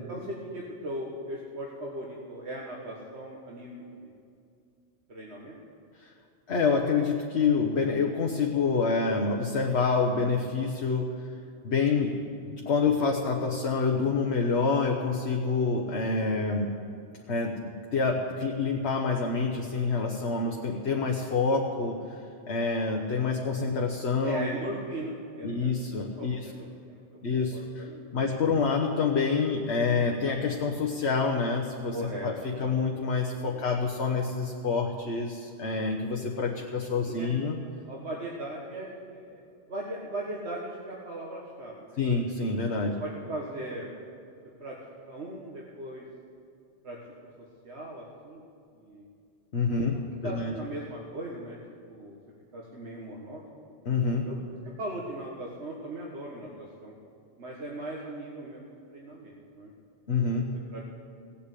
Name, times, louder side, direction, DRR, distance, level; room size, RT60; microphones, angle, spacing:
voice 1, 0.1-4.1 5.1-5.6 12.0-12.2 20.7-20.8 24.2-25.7 26.2-28.1 31.9-32.8 33.5-33.6 37.0-37.3 37.9-39.4 39.7-42.0 43.0-43.9 44.6-44.7 45.1-46.1 46.8-47.0 47.6-48.4 48.7-49.0 49.8-51.6 51.9-52.2 52.5-53.6 54.2-54.4 54.8-56.9 57.4-59.7 60.7-61.0, right 1 dB, 70° right, -3 dB, 1.8 m, -38 dB
voice 2, 6.5-11.1 11.6-12.1 12.5-16.7 17.3-22.2 22.5-24.5 25.4-26.4 27.2-27.9 28.1-32.0 32.2-37.6 42.0-42.9 49.5-49.9 50.2-50.5 53.8-54.3 60.1-60.5, left 4 dB, 70° left, 1 dB, 1.3 m, -27 dB
17.0 x 8.5 x 8.4 m, 2.4 s
omnidirectional pair, 1.2 m